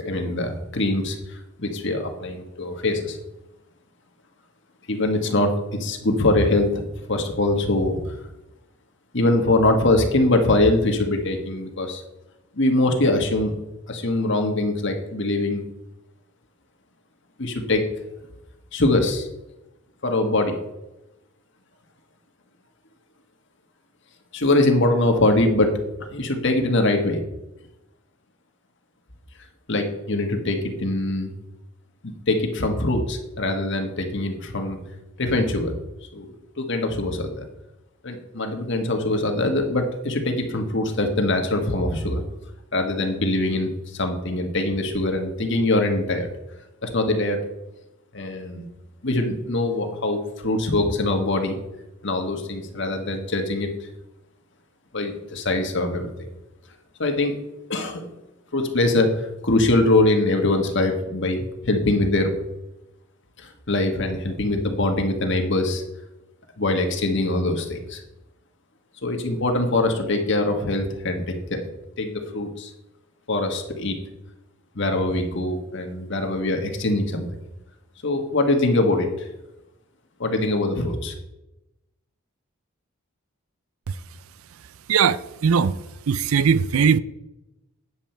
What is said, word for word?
I mean the creams which we are applying to our faces. Even it's not it's good for your health first of all. So even for not for the skin but for health we should be taking, because we mostly assume assume wrong things, like believing we should take sugars for our body. Sugar is important in our body, but you should take it in the right way. Like you need to take it in take it from fruits rather than taking it from refined sugar. So two kind of sugars are there. And multiple kinds of sugars are there, that- but you should take it from fruits. That's the natural form of sugar, rather than believing in something and taking the sugar and thinking you are in diet. That's not the diet. And we should know wha- how fruits works in our body and all those things, rather than judging it by the size of everything. So I think fruits plays a crucial role in everyone's life by helping with their life and helping with the bonding with the neighbors while exchanging all those things. So it's important for us to take care of health and take care, take the fruits for us to eat wherever we go and wherever we are exchanging something. So what do you think about it? What do you think about the fruits? Yeah, you know, you said it very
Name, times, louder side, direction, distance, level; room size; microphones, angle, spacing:
voice 1, 0.0-3.2 4.9-5.5 5.8-6.8 7.1-8.2 9.1-12.0 12.6-13.5 13.9-15.6 17.4-17.9 18.7-19.3 20.0-20.6 24.3-25.7 26.1-27.2 29.7-31.3 32.0-34.8 35.2-35.7 36.1-36.3 36.6-37.4 38.0-42.2 42.7-46.3 46.8-47.4 48.1-48.6 49.0-51.6 52.0-53.7 54.9-56.1 57.0-57.4 57.7-58.1 58.5-62.4 63.4-65.8 66.6-68.0 69.0-71.6 72.0-72.7 73.3-74.0 74.7-77.3 78.0-79.3 80.2-81.1, left 2 dB, 55° left, 1.5 m, -23 dB
voice 2, 84.9-85.8 86.1-87.0, right 6 dB, 80° right, 0.5 m, -19 dB
10.0 x 7.2 x 4.4 m
head